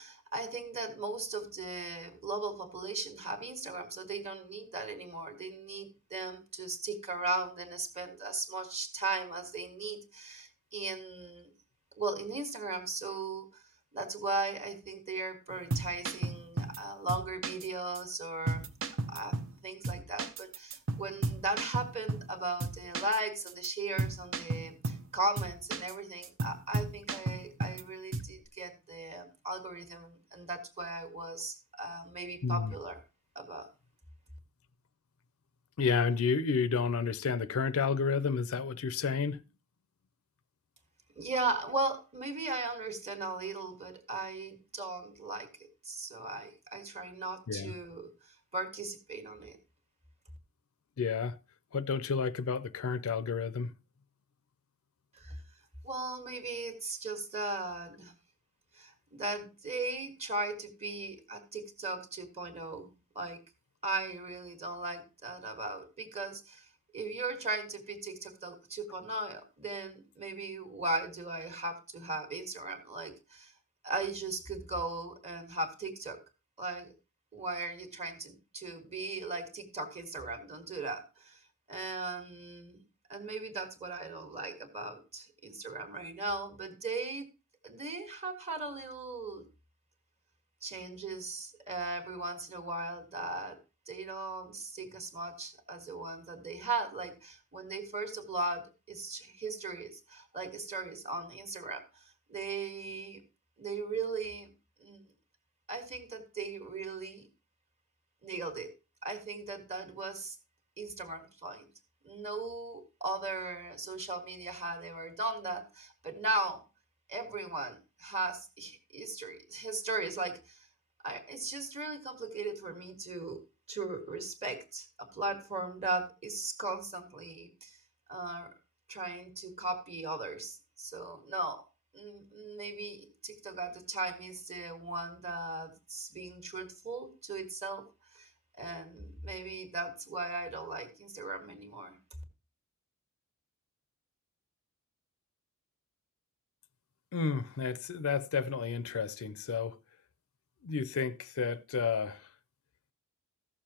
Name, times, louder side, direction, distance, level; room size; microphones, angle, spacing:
voice 1, 0.0-11.5 12.0-13.6 13.9-18.7 19.1-19.3 19.6-33.0 33.3-33.7 41.1-49.6 55.1-55.4 55.8-58.1 58.7-63.4 63.8-66.6 66.9-73.5 73.8-76.2 76.6-76.9 77.3-81.4 81.7-82.8 83.1-87.2 87.6-89.4 90.6-93.6 93.9-102.0 102.3-103.2 103.6-104.5 104.8-105.0 105.7-107.3 108.2-108.7 109.0-110.4 110.8-111.7 112.0-116.6 117.1-120.7 121.0-123.4 123.7-127.8 128.1-128.5 128.9-131.6 131.9-137.8 138.1-138.3 138.6-142.0, right 2 dB, 30° right, 1.5 m, -38 dB
sound 1, 15.5-16.8 17.1-17.7 17.9-18.0 18.5-19.6 19.8-22.3 22.6-23.2 23.5-23.7 24.0-25.1 25.4-25.9 26.2-27.8 28.1-28.4, right 3 dB, 60° right, 0.8 m, -35 dB
voice 2, 32.4-32.8 35.8-39.4 47.5-47.7 51.0-51.4 51.7-53.7 147.1-149.8 150.6-152.3, left 5 dB, 70° left, 0.5 m, -31 dB
15.0 x 6.7 x 2.9 m
head